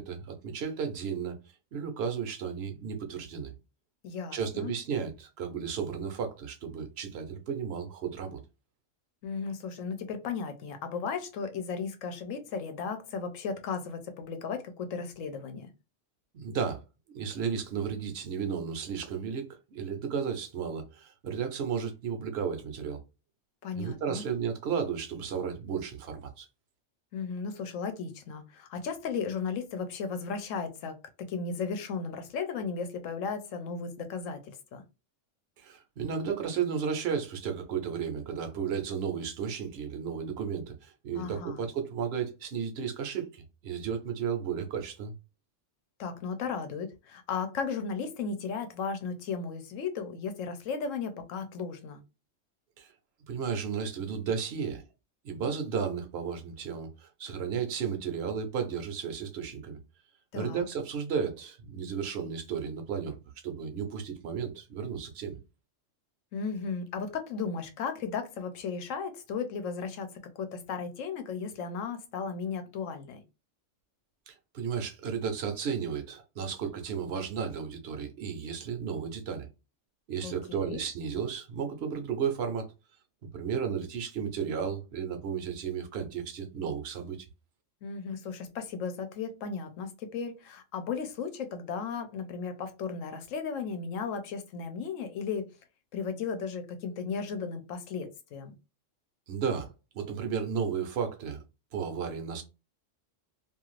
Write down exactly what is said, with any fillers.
это отмечают отдельно или указывают, что они не подтверждены. Часто Ясно. объясняют, как были собраны факты, чтобы читатель понимал ход работы. Мгм. Слушай, ну теперь понятнее. А бывает, что из-за риска ошибиться редакция вообще отказывается публиковать какое-то расследование? Да, если риск навредить невиновным слишком велик или доказательств мало, редакция может не публиковать материал. Иногда Понятно. расследование откладывают, чтобы собрать больше информации. Мгм. Ну слушай, логично. А часто ли журналисты вообще возвращаются к таким незавершенным расследованиям, если появляются новые доказательства? Иногда к расследованию возвращаются спустя какое-то время, когда появляются новые источники или новые документы. И такой Ага. подход помогает снизить риск ошибки и сделать материал более качественным. Так, ну это радует. А как журналисты не теряют важную тему из виду, если расследование пока отложено? Понимаешь, журналисты ведут досье и базы данных по важным темам, сохраняют все материалы и поддерживают связь с источниками. Так. Редакция обсуждает незавершенные истории на планерках, чтобы не упустить момент вернуться к теме. Мгм. А вот как ты думаешь, как редакция вообще решает, стоит ли возвращаться к какой-то старой теме, ка- если она стала менее актуальной? Понимаешь, редакция оценивает, насколько тема важна для аудитории и есть ли новые детали. Если Окей. актуальность снизилась, могут выбрать другой формат, например, аналитический материал или напомнить о теме в контексте новых событий. Мгм. Слушай, спасибо за ответ, понятно с теперь. А были случаи, когда, например, повторное расследование меняло общественное мнение или приводило даже к каким-то неожиданным последствиям? Да, вот, например, новые факты по аварии на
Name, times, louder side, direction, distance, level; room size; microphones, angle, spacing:
voice 1, 0.0-1.4 1.7-3.5 4.3-8.4 16.3-16.8 17.1-23.0 23.7-26.5 35.6-45.1 52.8-52.9 53.3-54.8 55.2-59.8 60.3-63.2 63.4-65.4 74.3-79.5 80.1-82.7 83.3-87.2 99.3-101.4 101.7-102.4, right 7 dB, 60° right, 0.9 m, -33 dB
voice 2, 4.0-4.7 9.2-15.7 23.6-24.2 27.1-34.8 41.1-41.6 46.0-52.0 60.3-60.6 66.3-73.2 80.2-80.8 87.8-95.5 95.9-98.6, left 5 dB, 90° left, 1.0 m, -35 dB
2.6 x 2.4 x 3.1 m
omnidirectional pair, 1.3 m